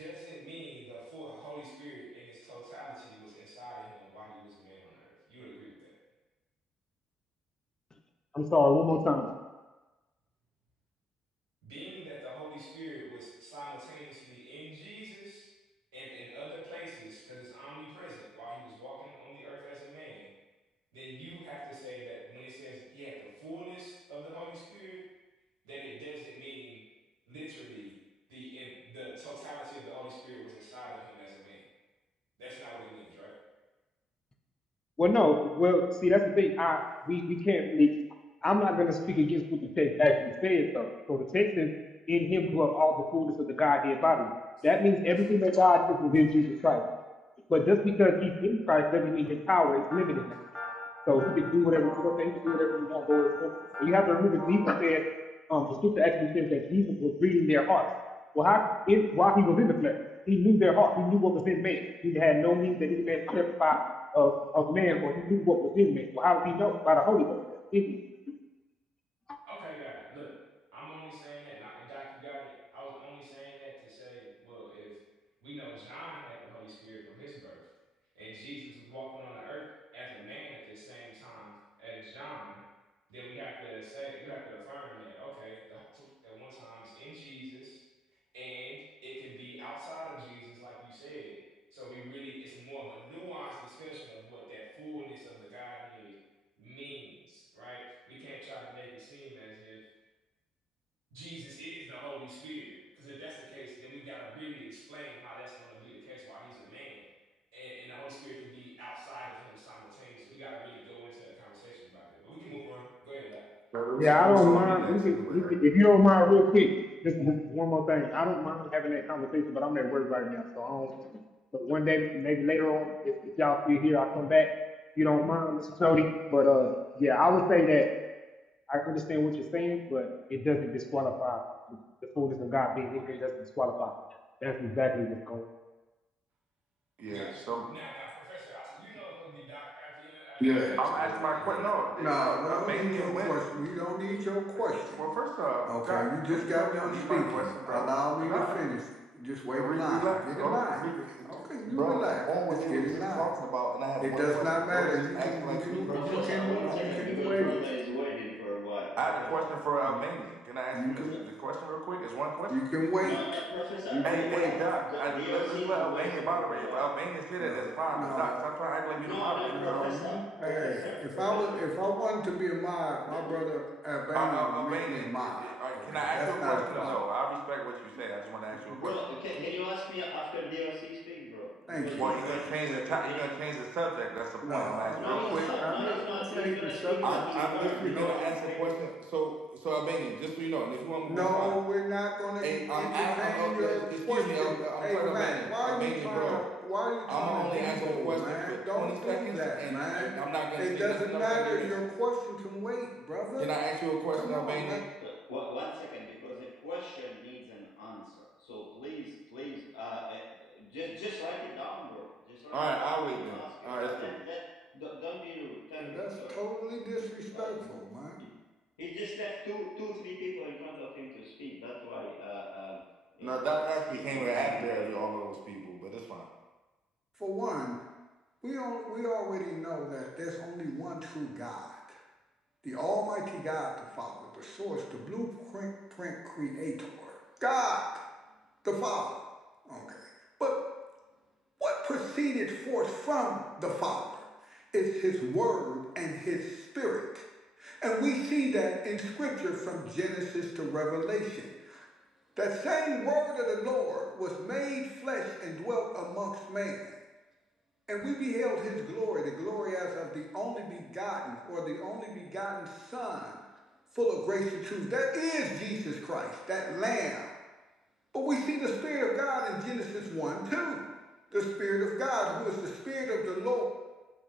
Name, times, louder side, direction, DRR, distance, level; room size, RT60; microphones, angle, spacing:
voice 1, 0.0-5.9 11.6-15.5 15.9-20.3 20.9-25.0 25.6-26.8 27.3-27.9 28.3-31.7 32.4-33.3 39.0-39.2 69.4-70.3 70.7-75.0 75.4-77.6 78.1-79.6 79.9-82.6 83.1-87.8 88.3-91.4 91.7-96.1 96.6-99.8 101.1-107.0 107.5-113.4 137.1-141.4, right 1 dB, 85° right, -9 dB, 1.4 m, -47 dB
voice 2, 8.3-9.3 35.0-36.8 37.1-37.9 38.4-41.7 42.1-44.3 44.6-46.8 47.5-50.4 51.1-53.5 53.8-55.0 55.5-57.8 58.3-58.6 58.9-59.9 60.3-63.8 64.1-67.4 67.7-68.0 68.3-68.4 114.0-116.8 117.0-121.2 121.5-124.5 125.0-127.9 128.7-131.4 132.2-133.9 134.4-135.5, left 2 dB, 25° left, 4 dB, 0.4 m, -26 dB
sound 1, 49.9-54.7, left 1 dB, 5° left, 1.0 m, -41 dB
voice 3, 113.7-115.5 137.0-137.6 140.8-143.3 144.6-144.7 145.0-147.9 148.2-148.5 149.5-151.4 151.6-154.5 154.7-156.2 156.5-156.8 159.0-162.5 164.0-169.9 174.1-178.9 182.0-185.5 187.0-191.5 192.4-196.4 197.1-201.9 203.4-204.8 212.5-214.2 223.2-226.3, right 3 dB, 60° right, 2 dB, 0.5 m, -34 dB
voice 4, 140.4-141.1 141.4-141.7 142.0-145.1 145.7-148.8 149.1-152.2 152.5-153.3 154.0-157.7 159.9-160.0 160.7-161.2 162.5-163.2 163.9-164.5 167.4-168.4 169.5-176.9 181.7-182.3 184.4-187.2 187.8-188.2 191.1-200.1 200.6-203.5 204.2-204.8 215.8-218.2 227.2-227.8 228.4-232.0 232.6-235.7 236.0-238.0 238.6-239.2 239.6-240.1 240.4-240.6 241.6-247.2 247.6-251.9 252.4-257.0 257.9-263.4 263.9-267.3 268.1-270.8 271.3-273.7, equal, 15° right, -1 dB, 0.9 m, -33 dB
voice 5, 155.9-159.5 160.8-161.2 163.0-166.9 169.0-171.6 173.0-173.4 177.9-178.2 178.5-183.6 185.0-188.6 205.0-214.4 214.7-216.4 216.9-217.7 218.2-218.4 218.8-222.8 223.2-223.4 223.9-225.0, left 1 dB, 90° left, -3 dB, 0.6 m, -39 dB
3.0 x 2.4 x 3.6 m, 1.1 s
hypercardioid pair, 50°, 3 cm